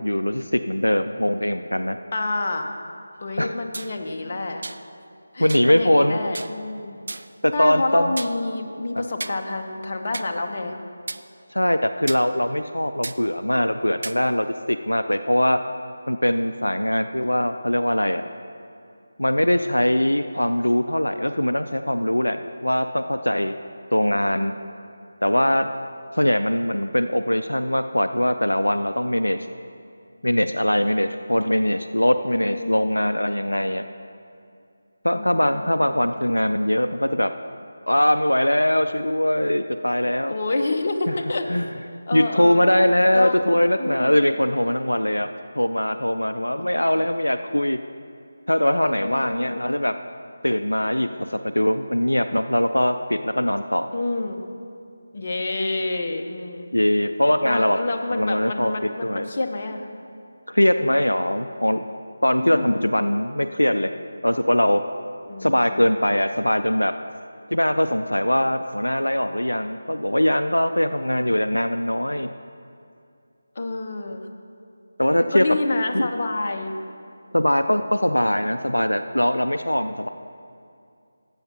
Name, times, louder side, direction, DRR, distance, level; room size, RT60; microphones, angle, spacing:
voice 1, 0.0-2.0 3.4-3.6 5.4-6.2 7.4-8.2 8.9-9.0 11.5-15.6 16.1-18.2 19.2-23.6 23.9-24.5 25.2-25.7 26.2-29.5 30.2-33.9 35.0-37.3 37.9-40.4 41.1-41.2 41.5-41.7 42.1-45.3 45.6-47.8 48.5-50.0 50.4-53.9 56.7-57.8 58.1-58.7 59.0-59.3 60.5-61.8 62.2-63.9 64.2-64.8 65.4-66.9 67.5-72.3 75.0-75.4 75.9-76.1 77.3-80.1, left 1 dB, 85° left, 9 dB, 0.4 m, -21 dB
voice 2, 2.1-2.7 3.2-4.6 5.3-7.0 7.5-10.8 32.4-32.9 35.1-35.9 40.3-41.5 42.1-42.7 43.1-43.4 43.8-44.2 46.6-47.1 49.0-49.8 53.9-54.4 55.1-56.7 57.4-59.9 62.4-62.9 65.3-65.8 73.6-74.3 75.3-76.8, left 2 dB, 40° left, 3 dB, 0.9 m, -28 dB
sound 1, 3.7-3.9 4.6-4.8 5.5-5.7 6.3-6.6 7.1-7.3 8.2-8.4 9.2-9.4 10.1-10.3 11.1-11.2 12.1-12.2 13.0-13.2 14.0-14.2, right 2 dB, 60° right, 0.4 m, -33 dB
18.0 x 8.2 x 2.9 m, 2.4 s
figure-of-eight pair, 160°, 0 cm